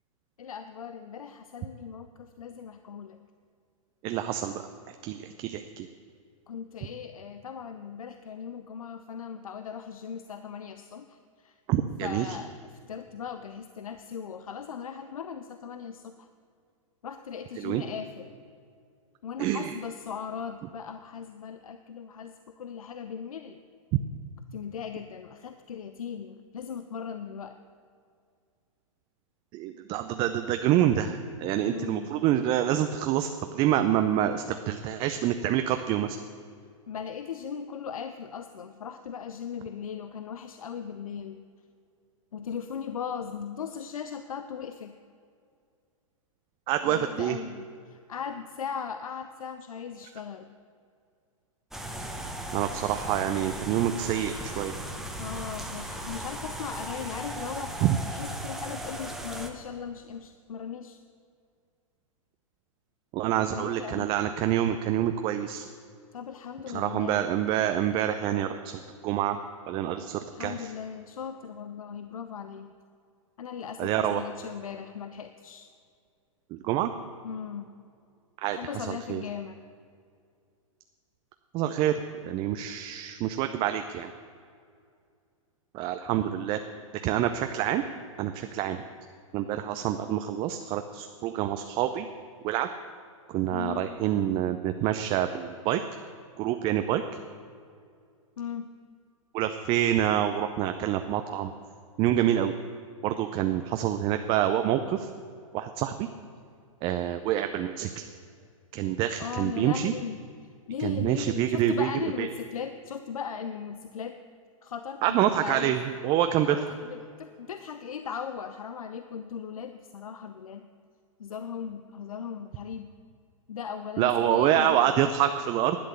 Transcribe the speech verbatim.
ايه الاخبار؟ امبارح حصل لي موقف لازم احكيه لك. ايه اللي حصل بقى؟ احكي لي احكي لي احكي لي. كنت ايه آه طبعا امبارح كان يوم الجمعه، فانا متعوده اروح الجيم الساعه تمانية الصبح. جميل. ففطرت بقى وجهزت نفسي وخلاص انا رايحه اتمرن الساعه تمانية الصبح. رحت لقيت الجيم حلوين. قافل، وانا حاسبه السعرات بقى وحاسبه الاكل وحاسبه كل حاجه بالملي. كنت متضايقه جدا واخدت كرياتين، لازم اتمرن دلوقتي. ده ده, ده, ده جنون ده. يعني انت المفروض ان ده لازم تخلصي. طب ليه ما, ما, ما استبدلتهاش بانك تعملي كارديو مثلا؟ ما لقيت الجيم كله قافل اصلا، فرحت بقى الجيم بالليل وكان وحش قوي بالليل، وتليفوني باظ، نص الشاشة بتاعته وقفت. قعد واقف قد اتضايقت ايه؟ قوي. قعد ساعة قعد ساعة مش عايز يشتغل. انا بصراحه يعني كان يومك سيء شويه. اه كنت مش عارفة اسمع اغاني، عارف اللي هو تحس كده حاجة تقولي مش تتمرنيش، يلا مش مش تتمرنيش. وانا عايز اقول وانت؟ لك انا لا انا كان يومي كان يومي كويس. طب الحمد بصراحه لله. امبارح امبارح امبارح يعني رحت صلاه الجمعه، بعدين قريت سوره الحمد الكهف. لله، شاطر والله، برافو عليك. انا للاسف بعدين ما صليتش روحت امبارح، ما لحقتش. الجمعه. امم عادي، بحب حصل اصليها في خير. الجامع. حصل خير يعني مش مش واجب عليك يعني. فالحمد لله. لكن انا بشكل عام انا بشكل عام انا امبارح اصلا بعد ما خلصت خرجت خروجه مع صحابي ولعب. كنا امم. رايحين نتمشى بالبايك، جروب يعني بايك. امم. ولفينا ورحنا اكلنا في مطعم. كان يوم جميل قوي. برضه كان حصل هناك بقى موقف. واحد صاحبي آه وقع بالموتوسيكل. كان داخل اه كان يا بيمشي. لهوي. ليه كان ماشي ليه شفت بيجري بقى ان بيجري بي... الموتوسيكلات شفت بقى ان الموتوسيكلات خطر. قعدنا نضحك عليه وعارف. وهو كان بيضحك. بت- بتضحك ايه؟ تعور، حرام عليكم انتوا الولاد، بصراحة الولاد هزارهم هزارهم غريب. ده اولا، لا هو ثانيا وقع وقعد ال... يضحك في الارض.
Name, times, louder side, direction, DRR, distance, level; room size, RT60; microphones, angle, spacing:
voice 1, 0.4-3.2 6.5-11.6 12.0-16.3 17.0-18.3 19.2-23.6 24.5-27.6 31.6-32.2 36.9-41.4 42.3-44.9 46.8-50.5 55.2-57.8 58.1-61.0 63.4-64.1 66.1-67.3 70.3-72.8 73.4-75.7 77.2-77.7 78.5-79.6 93.5-93.9 98.4-98.7 109.2-110.2 110.7-114.2 114.6-115.2 115.4-115.8 116.4-120.7 121.2-122.9 123.5-124.9, left 7 dB, 80° left, 9 dB, 0.6 m, -38 dB
voice 2, 4.0-5.9 11.7-12.3 17.6-17.8 19.4-19.7 29.5-36.2 46.7-47.4 52.5-54.7 57.8-58.0 63.1-65.6 66.7-69.4 69.7-70.7 73.8-74.2 76.5-76.9 78.4-79.2 81.5-84.1 85.7-86.6 87.0-87.8 88.2-88.8 89.3-92.1 92.4-92.7 93.3-95.8 96.4-97.2 99.3-101.5 102.0-102.5 103.0-105.1 105.5-106.1 106.8-108.1 108.7-109.9 110.8-111.9 112.2-112.3 115.0-116.6 124.0-125.8, right 11 dB, 30° right, 8 dB, 0.5 m, -27 dB
sound 1, 51.7-59.5, right 1 dB, ahead, 1.0 m, -37 dB
11.5 x 8.5 x 6.7 m, 2.3 s
hypercardioid pair, 120°, 18 cm